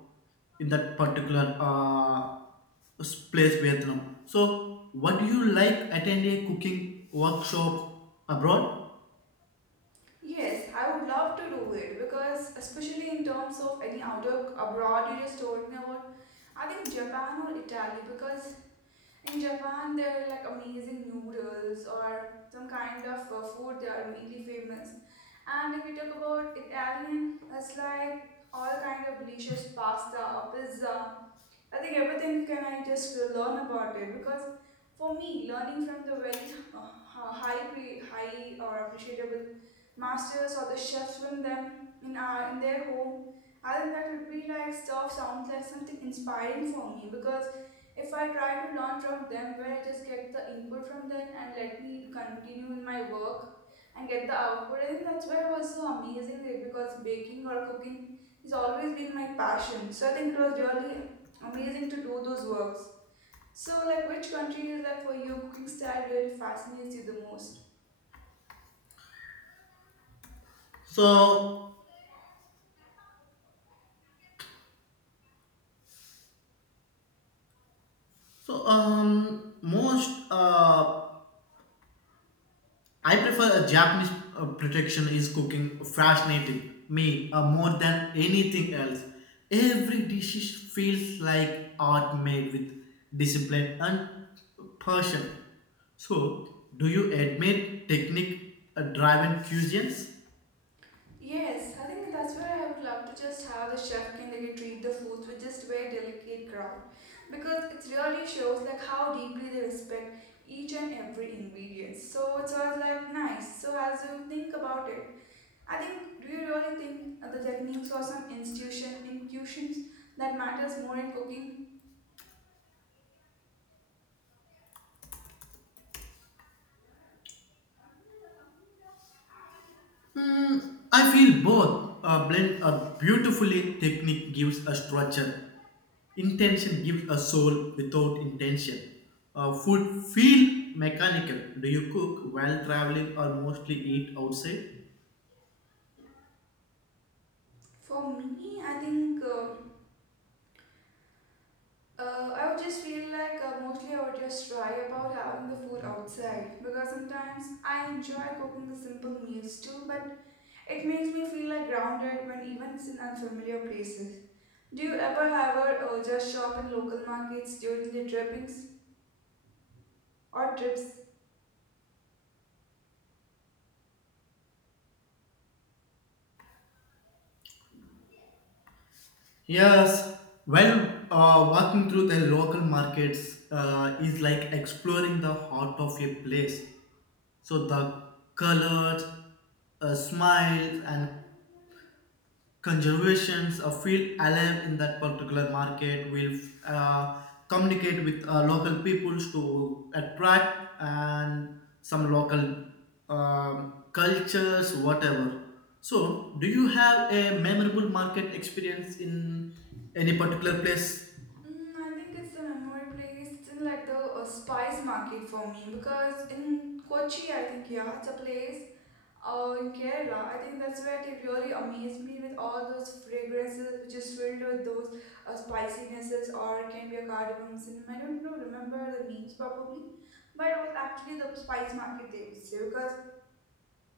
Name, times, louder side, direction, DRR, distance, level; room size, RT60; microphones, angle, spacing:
voice 1, 0.6-2.3 3.0-4.1 4.3-4.6 4.9-6.9 7.1-7.8 8.3-8.7 69.1-69.4 70.9-71.5 71.9-72.0 78.5-81.0 83.0-86.6 86.9-89.0 89.5-92.7 93.1-94.1 94.6-95.3 96.0-96.4 96.7-98.4 98.8-100.0 128.1-128.3 129.3-129.5 130.1-135.4 136.2-138.8 139.3-144.6 179.5-180.1 180.5-186.6 187.5-187.9 188.4-189.1 189.8-191.1 191.5-191.6 192.6-197.1 197.5-200.5 200.8-201.5 201.9-202.6 203.1-203.7 203.9-205.4 205.8-209.4 209.9-211.0, left 3 dB, 75° left, 5 dB, 0.5 m, -26 dB
voice 2, 10.2-16.0 16.3-18.6 19.2-22.2 22.5-28.1 28.5-31.1 31.7-34.4 35.0-39.5 40.0-41.7 42.0-43.1 43.6-47.6 48.0-53.4 53.9-58.0 58.4-61.0 61.4-62.9 63.5-67.5 101.1-121.5 147.8-149.6 151.9-160.0 160.4-164.2 164.7-168.6 170.3-170.7 209.7-209.8 211.4-218.6 219.2-229.8 230.3-232.9, right 1 dB, 85° right, 0 dB, 0.7 m, -34 dB
5.1 x 2.2 x 2.5 m, 0.81 s
head